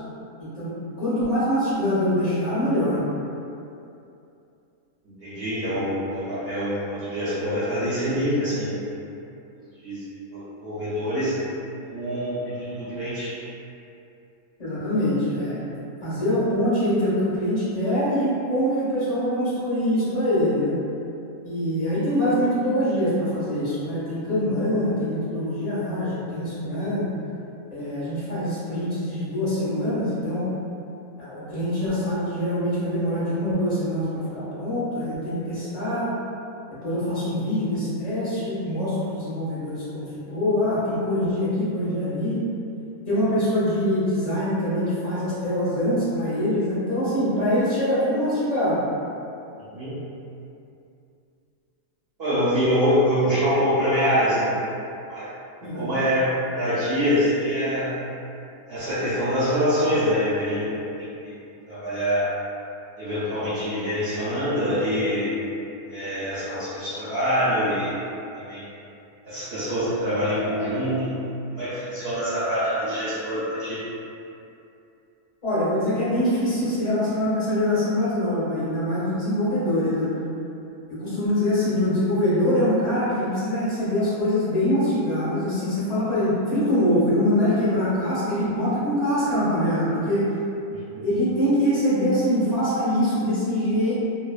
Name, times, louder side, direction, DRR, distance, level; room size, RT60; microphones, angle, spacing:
voice 1, 0.4-3.0 14.6-15.6 16.0-20.7 21.4-27.1 27.7-30.5 31.2-36.1 36.8-42.4 43.1-48.8 55.6-55.9 75.4-80.1 80.9-90.2 91.0-93.9, left 1 dB, 40° left, -11 dB, 0.6 m, -24 dB
voice 2, 5.2-8.8 9.8-11.4 11.8-13.4 49.7-50.0 52.2-54.6 55.1-55.3 55.7-57.9 58.7-60.7 61.0-61.3 61.7-62.3 63.0-65.3 65.9-68.0 68.3-68.6 69.3-71.1 71.5-73.8 90.7-91.1, equal, 50° right, -14 dB, 0.9 m, -25 dB
2.5 x 2.2 x 2.3 m, 2.7 s
omnidirectional pair, 1.6 m